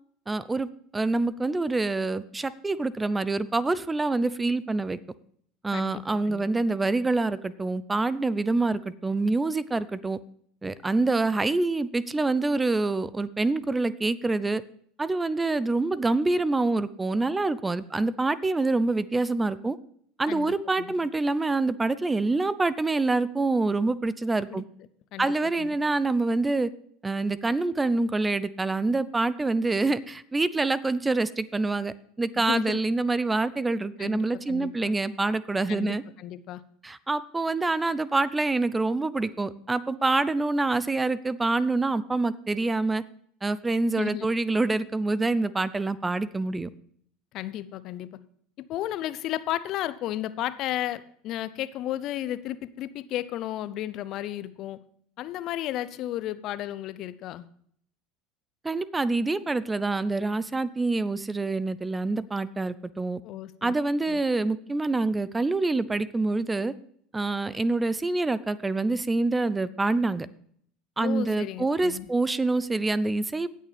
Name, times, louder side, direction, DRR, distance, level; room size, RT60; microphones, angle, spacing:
voice 1, 0.3-5.0 5.6-10.2 10.6-14.6 15.0-19.8 20.2-24.6 25.2-26.7 27.0-36.0 36.8-43.0 43.4-46.7 58.6-63.2 63.6-66.7 67.1-70.3 71.0-73.5, right 3 dB, 15° right, 18 dB, 0.5 m, -26 dB
voice 2, 5.7-6.4 20.3-20.9 24.5-24.6 25.1-25.8 32.4-32.8 34.0-34.9 35.7-36.6 43.9-44.3 47.3-48.1 48.7-54.8 55.2-57.5 63.2-63.7 64.1-64.2 71.0-72.1, left 13 dB, 55° left, 15 dB, 0.6 m, -33 dB
17.5 x 6.5 x 3.4 m, 0.63 s
hypercardioid pair, 80°, 0 cm